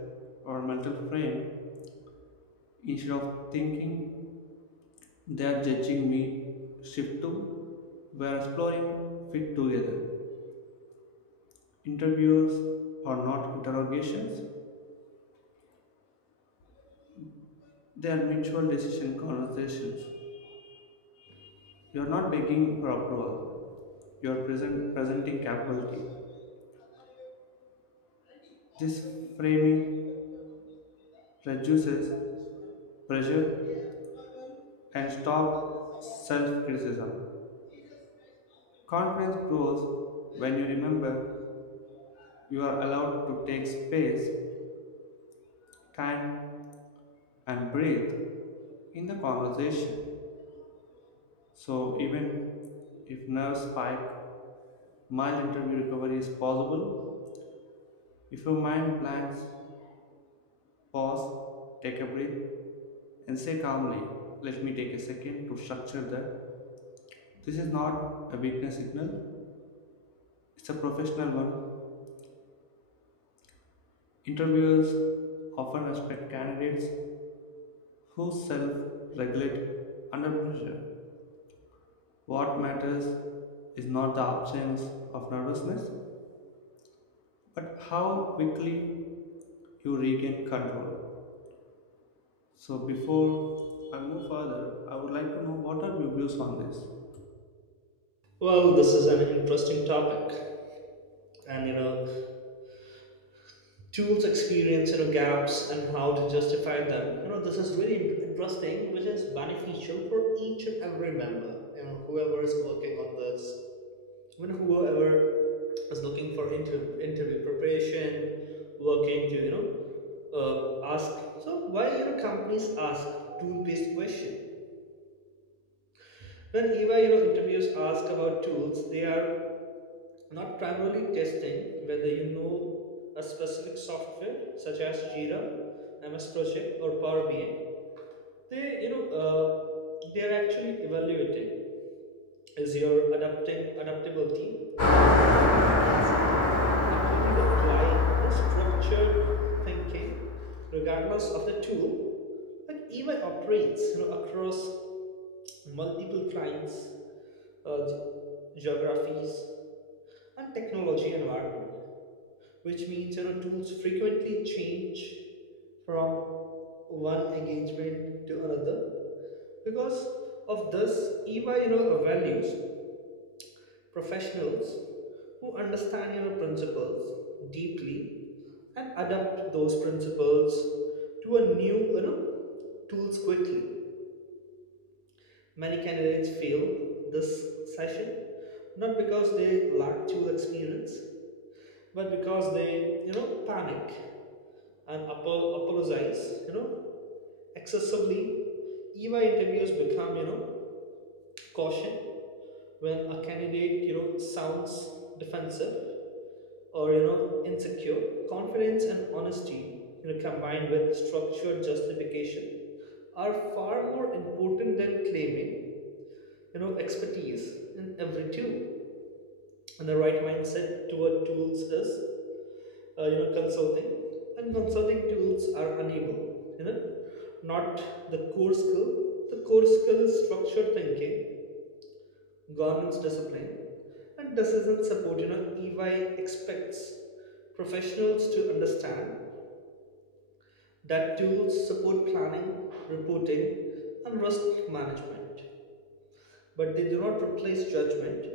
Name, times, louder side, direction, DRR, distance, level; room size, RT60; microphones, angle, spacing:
voice 1, 0.4-1.4 2.8-3.3 3.5-4.1 5.3-6.3 6.8-7.5 8.1-8.9 9.3-10.0 11.8-12.6 13.0-14.3 17.2-17.3 18.0-20.8 21.2-23.4 24.2-26.2 27.2-27.3 28.3-29.9 30.3-30.5 31.1-32.2 32.6-32.7 33.1-34.6 34.9-37.1 37.7-38.0 38.9-39.8 40.3-41.3 41.9-44.3 45.9-46.3 47.5-48.1 48.9-50.0 51.6-52.4 52.9-54.1 55.1-56.9 58.3-59.4 60.9-61.2 61.8-62.3 63.3-64.1 64.4-66.3 67.4-68.0 68.3-69.1 70.6-71.6 74.2-75.0 75.6-76.9 78.2-78.7 79.1-79.6 80.1-80.8 82.3-83.1 83.8-84.9 85.1-85.8 87.6-88.9 89.8-91.0 92.7-93.4 93.8-96.8, left 4 dB, 70° left, 3 dB, 1.1 m, -30 dB
voice 2, 98.4-100.4 101.4-102.2 102.8-103.0 103.9-113.5 114.4-115.3 115.9-118.3 118.8-119.7 120.3-121.1 121.5-124.3 126.0-129.3 130.3-132.6 133.2-135.5 136.0-137.5 138.5-139.6 140.0-141.6 142.6-144.5 144.8-145.2 145.8-146.3 146.7-149.2 149.7-150.1 150.7-152.0 152.9-154.7 155.7-156.9 157.6-157.9 158.5-159.4 160.4-161.6 162.6-165.2 165.9-166.2 166.9-168.8 169.6-170.1 170.5-172.5 173.9-174.8 175.4-177.0 177.4-178.0 178.8-180.6 181.2-182.2 182.9-183.6 185.6-186.7 187.1-187.4 187.8-188.1 188.8-191.0 191.9-194.0 194.9-196.7 197.6-198.3 198.9-200.4 201.5-201.9 202.8-204.9 205.2-205.8 206.7-208.0 208.3-209.7 210.0-212.4 213.1-215.5 216.5-218.6 219.8-222.0 223.0-223.9 224.4-226.2 226.6-226.8 227.4-228.9 229.3-231.2 232.5-233.5 234.2-236.9 237.6-239.1 240.8-243.5 244.0-245.2 246.6-248.2, right 1 dB, 45° right, 1 dB, 0.5 m, -29 dB
Car passing by, 144.8-150.6, left 3 dB, 45° left, 1.6 m, -24 dB
5.2 x 4.3 x 5.2 m, 2.1 s
omnidirectional pair, 1.6 m